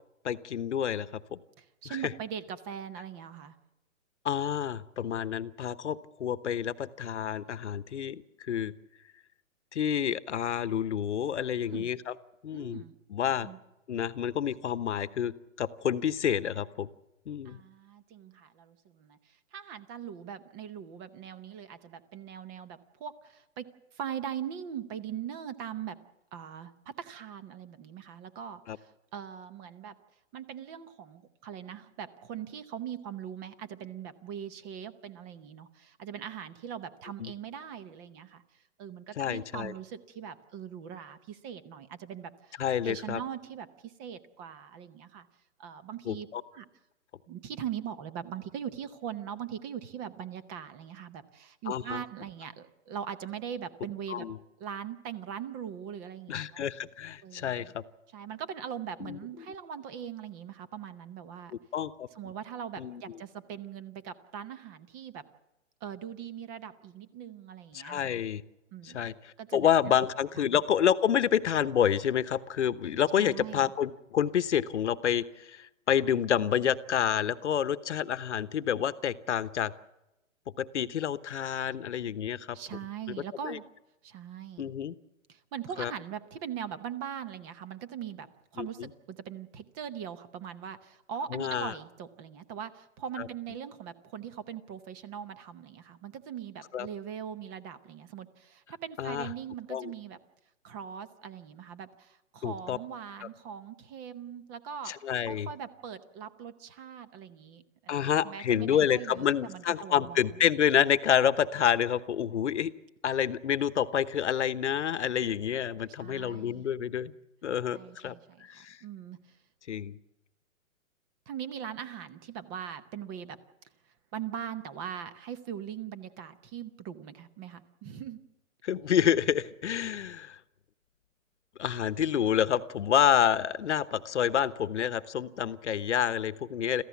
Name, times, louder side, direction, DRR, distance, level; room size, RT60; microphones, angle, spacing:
voice 1, 0.2-1.4 1.8-2.1 4.2-8.2 8.5-8.7 9.7-12.1 12.4-12.8 13.1-13.5 13.9-16.9 17.3-17.6 28.7-28.8 37.2-37.3 39.2-39.7 42.6-43.2 46.1-46.4 51.7-52.0 54.1-54.4 56.3-57.8 59.0-59.2 61.7-62.1 62.8-63.0 67.7-68.4 68.8-79.7 80.6-82.6 83.4-83.6 84.6-84.9 85.8-85.9 88.6-88.9 91.3-91.7 93.2-93.3 96.7-96.9 99.0-99.3 99.7-99.9 102.4-102.8 104.9-105.5 107.9-112.7 113.0-117.1 117.4-118.1 118.5-118.8 119.7-120.0 128.6-130.4 131.6-136.8, left 9 dB, 60° left, 13 dB, 1.1 m, -28 dB
voice 2, 1.6-3.6 11.6-11.9 12.5-12.9 13.4-13.6 17.4-23.7 23.9-26.0 26.3-30.0 30.3-38.4 38.8-45.3 45.6-46.3 46.5-46.7 47.3-54.3 54.6-56.7 57.2-57.7 58.1-61.5 62.1-65.2 65.8-68.2 68.7-69.1 69.4-69.7 70.3-70.6 73.1-73.7 82.5-83.6 84.0-84.7 85.3-88.3 88.5-100.2 100.6-104.9 105.3-110.4 116.0-116.7 117.7-118.5 118.8-119.4 121.3-123.4 124.1-128.2, right 8 dB, 15° right, 13 dB, 0.7 m, -41 dB
27.0 x 15.0 x 7.2 m, 0.95 s
hypercardioid pair, 150°, 40 cm